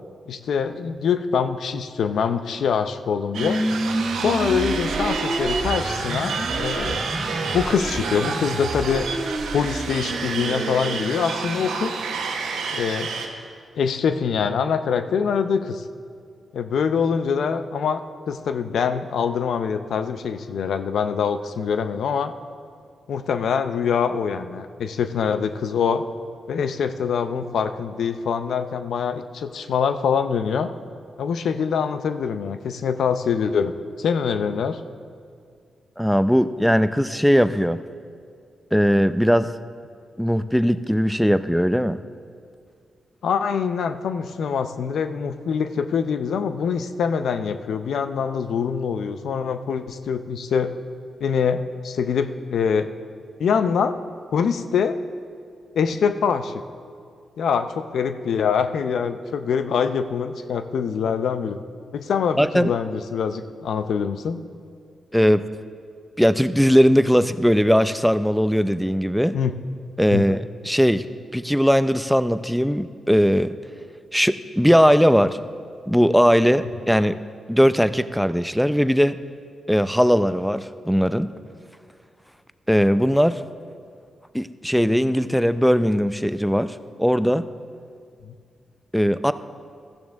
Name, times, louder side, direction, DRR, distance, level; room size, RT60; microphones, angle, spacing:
voice 1, 0.3-3.6 4.2-7.0 7.5-9.1 9.5-11.9 12.7-13.1 13.8-15.8 16.5-18.0 18.3-22.3 23.1-26.0 26.5-30.7 31.2-33.7 34.0-34.8 43.2-50.7 51.2-52.9 53.4-54.0 54.3-55.0 55.7-56.6 57.4-61.6 61.9-64.4 69.3-69.5 70.1-70.2 88.3-88.4, left 6 dB, 75° left, 10 dB, 0.6 m, -24 dB
sound 1, 3.3-12.1, right 1 dB, 30° right, 1.9 m, -29 dB
sound 2, 3.3-13.3, right 5 dB, 90° right, 1.2 m, -29 dB
voice 2, 36.0-37.8 38.7-39.5 40.2-42.0 62.4-62.7 65.1-65.4 66.2-69.3 70.0-71.0 71.3-73.5 74.1-75.4 75.9-77.2 77.5-79.2 79.7-81.3 82.7-83.4 84.3-87.5 88.9-89.3, equal, ahead, 12 dB, 0.5 m, -19 dB
15.5 x 13.0 x 3.5 m, 2.3 s
supercardioid pair, 55°, 0 cm